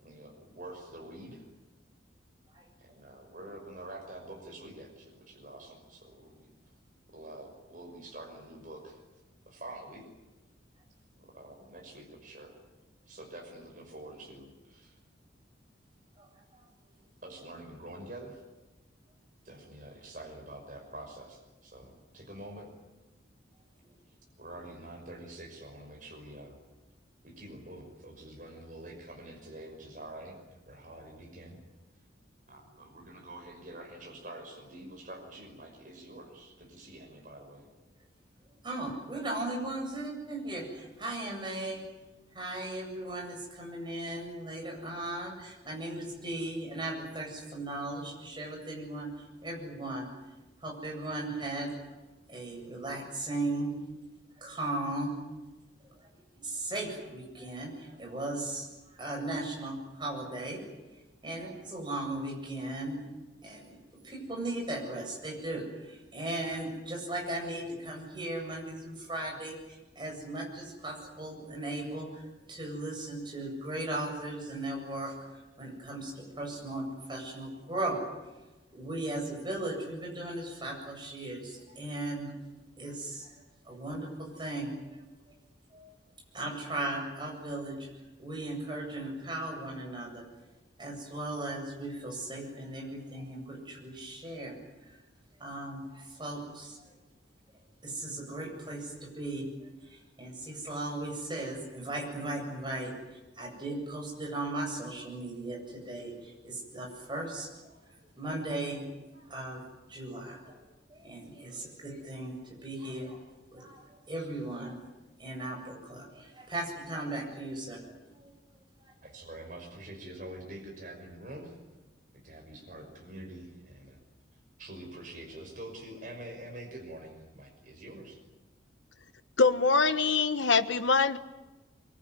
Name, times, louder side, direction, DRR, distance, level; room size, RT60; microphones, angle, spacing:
voice 1, 0.0-1.4 2.8-6.4 7.1-9.0 9.5-10.1 11.2-12.5 13.1-14.9 17.2-18.4 19.4-22.7 24.4-26.6 27.2-30.3 30.7-31.6 32.5-37.6 119.0-121.5 122.2-124.0 124.6-128.2, right 1 dB, 45° right, 0 dB, 5.8 m, -46 dB
voice 2, 16.2-16.6 32.5-32.6 38.6-41.8 42.3-49.1 49.4-50.1 50.6-52.0 52.3-53.8 54.4-55.2 56.4-60.9 61.2-63.0 63.4-63.7 64.0-78.0 78.7-82.3 82.8-83.3 83.6-85.0 85.7-85.9 86.3-87.9 88.2-90.3 90.8-94.5 94.9-95.0 95.4-96.8 97.8-102.9 103.4-107.7 108.2-109.6 109.9-110.6 110.9-113.2 113.5-114.7 115.2-118.3 118.8-118.9, right 2 dB, 25° right, 0 dB, 8.0 m, -37 dB
voice 3, 129.4-131.2, left 4 dB, 90° left, 11 dB, 1.3 m, -24 dB
24.0 x 23.5 x 9.8 m, 1.1 s
head